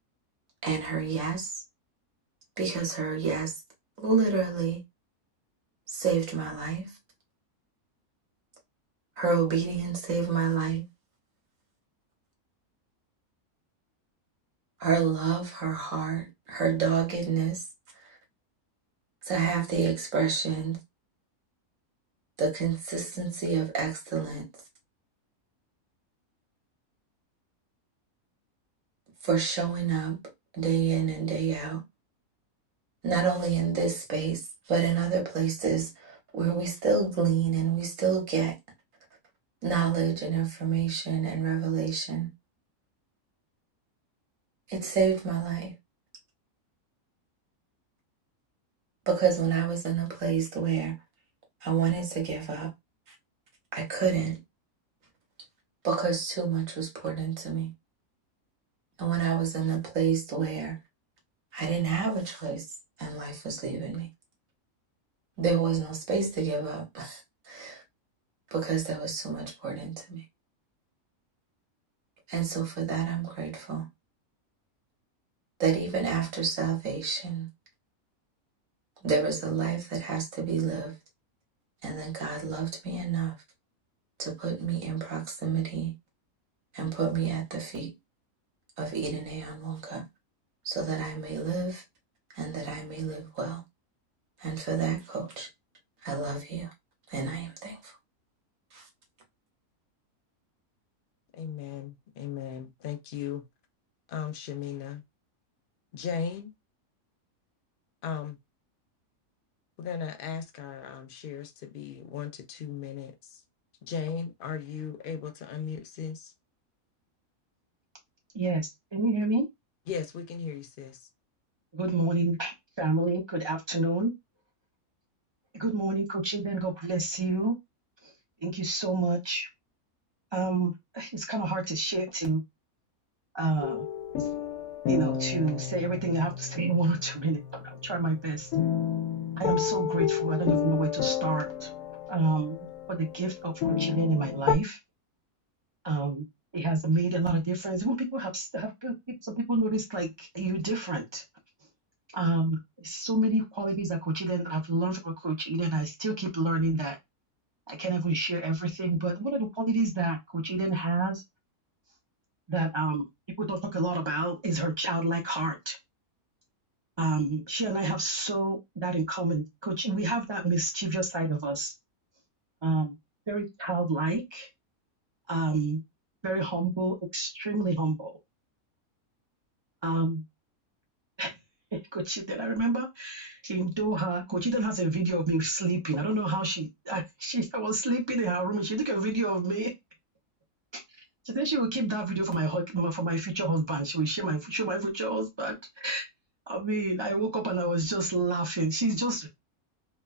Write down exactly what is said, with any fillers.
and her yes, because her yes literally saved my life. Her obedience saved my life. Her love, her heart, her doggedness to have the expression, the consistency of excellence for showing up day in and day out, not only in this space, but in other places where we still glean and we still get knowledge and information and revelation. It saved my life. Because when I was in a place where I wanted to give up, I couldn't, because too much was poured into me. And when I was in a place where I didn't have a choice and life was leaving me, there was no space to give up because there was too much poured into me. And so for that, I'm grateful that even after salvation, there is a life that has to be lived, and that God loved me enough to put me in proximity and put me at the feet of Idene Onwuka, so that I may live and that I may live well. And for that, Coach, I love you and I am thankful. Amen. Amen. Thank you, um, Shamina. Jane, um, we're going to ask our um, shares to be one to two minutes. Jane, are you able to unmute, sis? Yes. Can you hear me? Yes, we can hear you, sis. Good morning, family. Good afternoon. Good morning, Coach Eden. God bless you. Thank you so much. Um, it's kind of hard to share, to, uh, you know, to say everything I have to say in one or two minutes. I'll try my best. I am so grateful. I don't even know where to start. Um, for the gift of Coach Eden in my life. Um, it has made a lot of difference. When people have, have some people notice like you're different. Um, so many qualities that Coach Eden I've learned from Coach Eden. I still keep learning that. I can't even share everything, but one of the qualities that Coach Eden has that um, people don't talk a lot about is her childlike heart. Um, she and I have so that in common. Coach, we have that mischievous side of us. Um, very childlike, um, very humble, extremely humble. Um, Coach Eden, I remember in Doha, Coach Eden has a video of me sleeping. I don't know how she, I, she I was sleeping in her room and she took a video of me. She said she will keep that video for my for my future husband. She will share my show my future husband. I mean, I woke up and I was just laughing. She's just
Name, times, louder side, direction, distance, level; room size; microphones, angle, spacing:
voice 1, 0.6-1.5 2.6-3.5 4.0-4.8 5.9-6.9 9.2-10.9 14.8-17.6 19.3-20.8 22.4-24.5 29.2-30.2 30.5-31.8 33.0-34.4 34.7-38.6 39.6-42.3 44.7-45.7 49.1-51.0 51.6-52.7 53.7-54.4 55.8-57.7 59.0-60.7 61.5-62.6 63.0-64.1 65.4-67.2 67.5-67.8 68.5-70.2 72.3-73.8 75.6-77.5 79.0-80.9 81.8-83.4 84.2-85.9 86.7-87.9 88.8-90.0 90.6-91.8 92.3-93.6 94.4-95.5 96.0-96.7 97.1-97.8 98.7-98.8, right 6 dB, 65° right, 1.4 m, -29 dB
voice 2, 101.3-103.4 104.1-105.0 105.9-106.5 108.0-108.4 109.8-113.4 113.8-116.3 119.9-121.1, left 7 dB, 65° left, 0.5 m, -36 dB
voice 3, 118.3-119.5 121.7-124.1 125.5-127.5 128.4-129.5 130.3-132.4 133.3-133.9 134.9-138.5 139.4-141.7 142.1-142.6 142.9-144.8 145.8-146.2 146.5-151.2 152.1-157.0 157.7-161.2 162.5-163.0 163.4-165.8 167.0-171.7 172.6-173.0 173.3-174.5 175.3-175.8 176.2-178.2 179.8-180.2 181.2-181.3 181.7-189.7 190.7-190.8 191.3-196.1 196.5-199.3, right 2 dB, 30° right, 0.5 m, -29 dB
sound 1, 133.6-144.6, left 9 dB, 80° left, 1.1 m, -31 dB
3.0 x 2.2 x 2.2 m
omnidirectional pair, 1.5 m